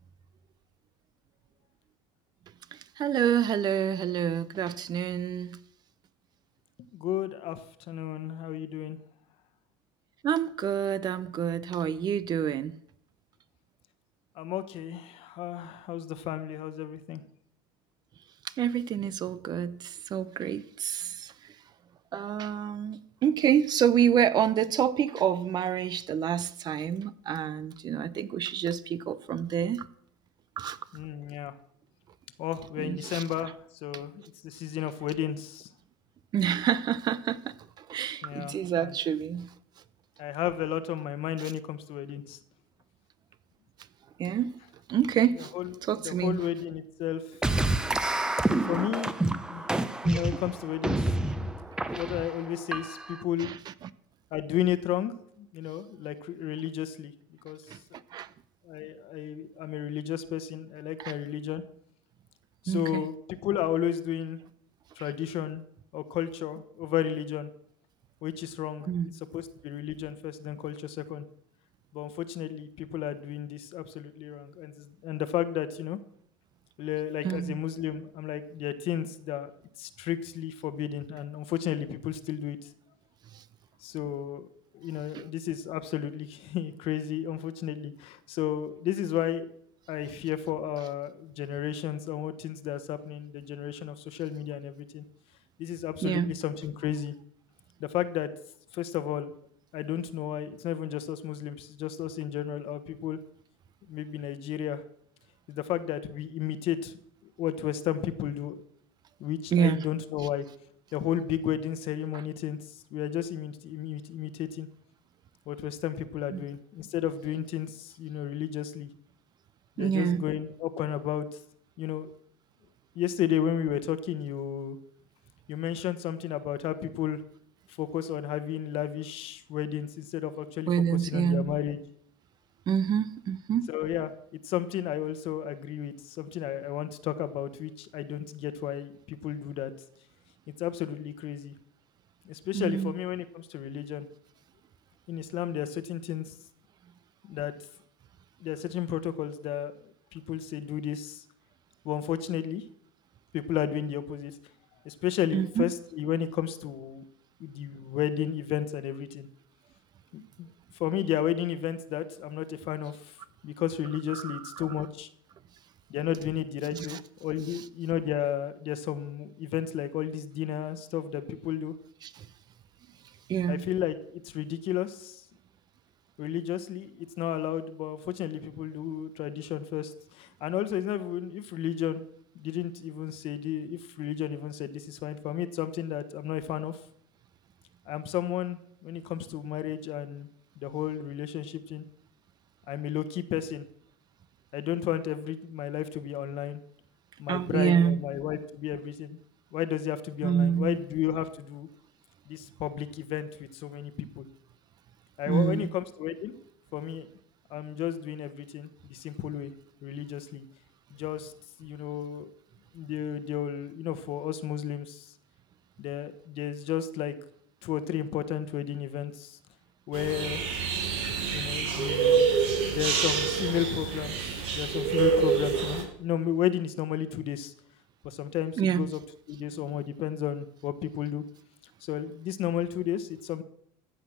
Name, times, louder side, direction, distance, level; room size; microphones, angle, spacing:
voice 1, 2.7-5.6 10.2-12.7 18.6-21.3 22.1-29.8 30.6-30.8 32.8-33.2 36.3-39.5 41.4-41.5 44.2-44.6 44.9-45.5 45.8-46.5 53.4-53.9 57.7-57.8 58.1-58.3 61.0-61.1 62.7-63.0 68.9-69.1 77.2-77.6 96.0-96.3 109.5-109.8 116.3-116.4 119.8-120.2 130.7-131.6 132.7-133.7 142.5-142.9 155.3-155.6 164.2-164.4 166.7-167.0 172.0-172.3 173.3-173.6 197.3-198.0 200.2-200.8 205.3-205.7 228.6-228.9, right 9 dB, 40° right, 0.7 m, -28 dB
voice 2, 6.9-9.0 14.3-17.2 30.9-31.5 32.4-35.7 38.2-39.0 40.2-42.4 45.4-45.7 46.0-47.2 48.7-49.1 49.5-49.7 50.0-51.1 51.4-51.5 51.9-53.5 54.3-57.1 57.4-57.8 58.6-61.6 62.6-64.4 64.9-65.6 65.9-67.5 68.2-68.9 69.3-71.3 71.9-76.0 76.8-79.5 79.8-82.7 83.8-84.5 84.7-89.5 89.9-95.0 95.6-97.1 97.8-98.3 98.7-99.3 99.7-103.2 103.9-104.8 105.5-106.9 107.4-108.6 109.2-110.4 110.9-114.7 115.5-118.9 119.8-121.4 121.8-122.1 122.9-124.8 125.5-127.2 127.8-131.8 133.7-134.1 134.4-139.7 140.6-141.5 142.2-144.1 145.1-146.4 147.3-147.5 148.4-151.2 151.8-152.6 153.3-154.4 154.8-157.0 157.4-159.3 160.1-160.5 160.8-163.2 163.4-165.1 165.9-171.7 173.5-175.2 176.2-182.0 182.3-186.8 187.9-190.3 190.6-191.8 192.7-193.6 194.5-196.6 197.2-199.2 199.5-201.7 202.3-204.3 205.2-206.3 206.7-207.1 207.5-209.5 209.8-210.4 210.9-211.3 211.6-212.3 212.7-215.1 215.8-217.1 217.6-219.4 219.9-220.4 221.3-222.3 222.6-227.5 228.0-229.0 229.3-231.2 231.8-233.4, left 11 dB, 55° left, 1.3 m, -33 dB
sound 1, 47.4-53.2, right 2 dB, 5° right, 0.9 m, -29 dB
sound 2, 219.9-225.8, right 6 dB, 55° right, 4.9 m, -27 dB
14.0 x 8.1 x 6.1 m
supercardioid pair, 115°, 11 cm